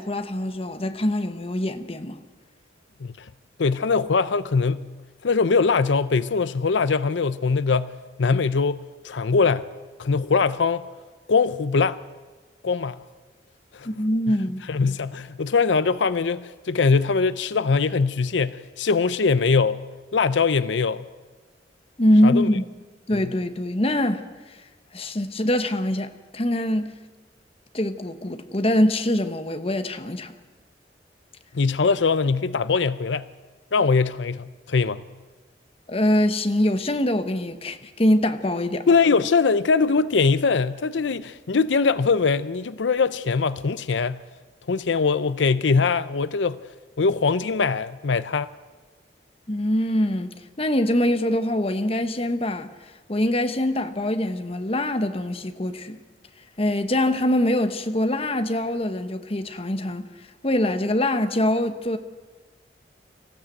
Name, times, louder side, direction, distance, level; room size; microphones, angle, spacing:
voice 1, 0.0-2.2 13.8-14.6 22.0-22.7 23.1-24.6 24.9-26.9 27.7-30.3 35.9-38.9 49.5-52.7 53.1-56.0 56.6-60.1 60.4-62.0, left 1 dB, 30° left, 1.2 m, -23 dB
voice 2, 3.6-4.8 5.2-7.9 8.2-8.8 9.0-9.6 10.0-10.8 11.3-12.0 12.6-13.0 13.7-13.9 14.7-19.8 20.1-21.1 22.2-22.5 23.1-23.2 31.5-33.2 33.7-35.0 38.9-44.2 44.7-46.6 47.0-48.5, left 4 dB, 85° left, 0.6 m, -22 dB
25.5 x 15.0 x 7.8 m
head